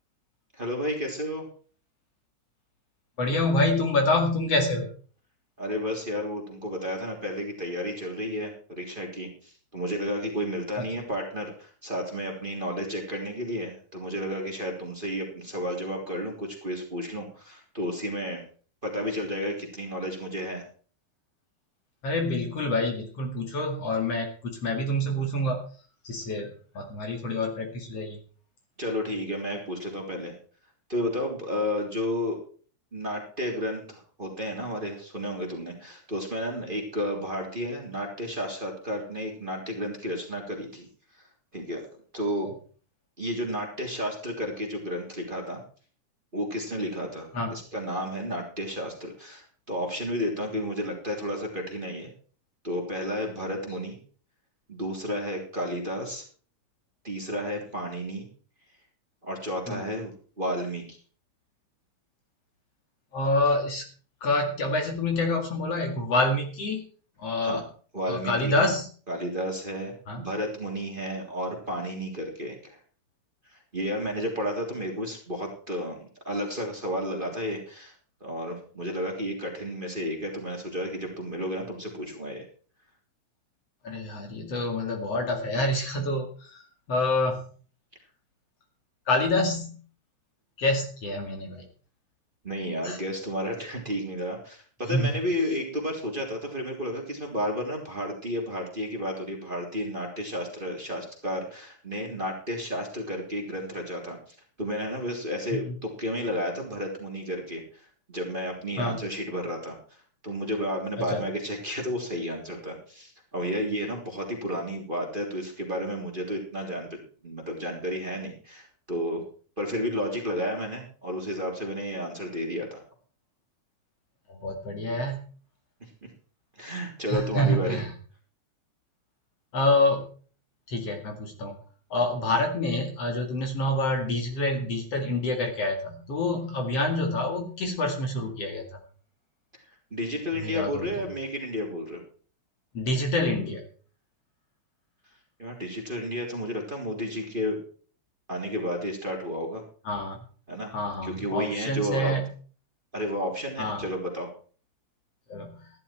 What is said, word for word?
Hello भाई, कैसे हो? बढ़िया हूँ भाई। तुम बताओ, तुम कैसे हो? अरे बस यार, वो तुमको बताया था ना पहले की तैयारी चल रही है परीक्षा की। तो मुझे लगा कि कोई मिलता नहीं है अच्छा। पार्टनर साथ में अपनी नॉलेज चेक करने के लिए। तो मुझे लगा कि शायद तुमसे ही अपने सवाल जवाब कर लूं, कुछ क्विज पूछ लूं। तो उसी में पता भी चल जाएगा कि कितनी नॉलेज मुझे है। अरे बिल्कुल भाई, बिल्कुल पूछो। और मैं कुछ मैं भी तुमसे पूछूंगा, जिससे और तुम्हारी थोड़ी और प्रैक्टिस हो जाएगी। चलो ठीक है, मैं पूछ लेता हूँ पहले। तो ये बताओ, अ, जो नाट्य ग्रंथ होते हैं ना हमारे, सुने होंगे तुमने। तो उसमें ना एक अ, भारतीय नाट्य शास्त्रकार ने एक नाट्य ग्रंथ की रचना करी थी। ठीक है। तो ये जो नाट्य शास्त्र करके जो ग्रंथ लिखा था, वो किसने लिखा था? हाँ। इसका नाम है नाट्य शास्त्र। तो ऑप्शन भी देता हूँ क्योंकि मुझे लगता है थोड़ा सा कठिन है ये। तो पहला है भरत मुनि, दूसरा है कालिदास, तीसरा है पाणिनि, और चौथा हम्म। है वाल्मीकि। और इसका क्या, वैसे तुमने क्या क्या ऑप्शन बोला? एक वाल्मीकि, हाँ, और और वाल्मीकि है, कालिदास। कालिदास है, हाँ। भरत मुनि है, और पाणिनि करके एक है। ये यार मैंने जब पढ़ा था तो मेरे को इस बहुत अ, अलग सा सवाल लगा था ये। और मुझे लगा कि ये कठिन में से एक है, तो मैंने सोचा कि जब तुम मिलोगे ना तुमसे पूछूंगा ये। अरे यार, ये तो मतलब बहुत टफ है यार इसका तो। अ, कालिदास गेस किया है मैंने भाई। नहीं यार, गैस तुम्हारा ठीक नहीं रहा। पता है, मैंने भी एक दो बार सोचा था, तो फिर मेरे को लगा कि इसमें बार बार ना भारतीय भारतीय की बात हो रही है। भारतीय नाट्य शास्त्र शास्त्रकार ने नाट्य शास्त्र करके एक ग्रंथ रचा था। तो मैंने ना बस ऐसे तुक्के में ही लगाया था भरत मुनि करके, जब मैं अपनी हाँ। आंसर शीट भर रहा था। तो मुझे बा- मैंने बाद अच्छा। में आके चेक किया तो वो सही आंसर था। अब भैया ये ना बहुत ही पुरानी बात है, तो इसके बारे में मुझे तो इतना जान मतलब जानकारी है नहीं। तो पर फिर भी लॉजिक लगाया मैंने, और उस हिसाब से मैंने ये आंसर दे दिया था। बहुत बढ़िया है। चलो तुम्हारी बारी। अ, ठीक है, मैं पूछता हूँ। अ, भारत में अ, जो तुमने सुना होगा, डिजिटल डिजिटल इंडिया करके आया था, तो वो अभियान जो था वो किस वर्ष में शुरू किया गया था? डिजिटल अगर इंडिया याद बोल हो रहे हो या तो। मेक इन इंडिया बोल रहे हो? Digital India. यार डिजिटल इंडिया तो मुझे लगता है मोदी जी के आने के बाद ही स्टार्ट हुआ होगा, हाँ है ना? हाँ हाँ, क्योंकि वही है जो ऑप्शंस है। अब। अरे वो ऑप्शन है, हाँ। चलो बताओ।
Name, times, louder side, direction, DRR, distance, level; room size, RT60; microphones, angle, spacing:
voice 1, 0.6-1.5 5.6-18.4 18.8-20.6 28.8-30.3 30.9-32.4 32.9-40.9 41.5-41.8 42.1-42.5 43.2-45.6 46.3-52.1 52.6-54.0 54.7-56.2 57.0-58.2 59.2-61.0 67.4-67.6 67.9-68.7 69.1-72.8 73.7-77.9 78.2-82.4 92.4-109.8 110.2-119.2 119.6-122.8 125.8-125.9 126.6-127.8 139.9-142.0 145.4-147.6 148.3-149.6 150.5-150.7 151.0-152.1 152.9-154.3, equal, 15° right, 0 dB, 3.1 m, -32 dB
voice 2, 3.2-4.9 22.0-25.6 26.0-28.2 47.3-47.5 59.7-59.8 63.1-63.8 64.2-66.8 67.2-67.6 68.1-68.9 70.1-70.2 83.8-86.6 86.9-87.5 89.1-89.8 90.6-91.6 92.8-93.0 94.9-95.1 105.5-105.7 108.8-109.0 111.0-111.2 124.3-125.2 127.1-127.9 129.5-130.0 130.7-131.6 131.9-138.8 140.4-141.1 142.7-143.6 149.9-150.2 150.7-152.3 153.6-153.9 155.3-155.6, left 1 dB, 55° left, 3 dB, 3.1 m, -27 dB
14.0 x 11.5 x 4.5 m, 0.42 s
omnidirectional pair, 3.5 m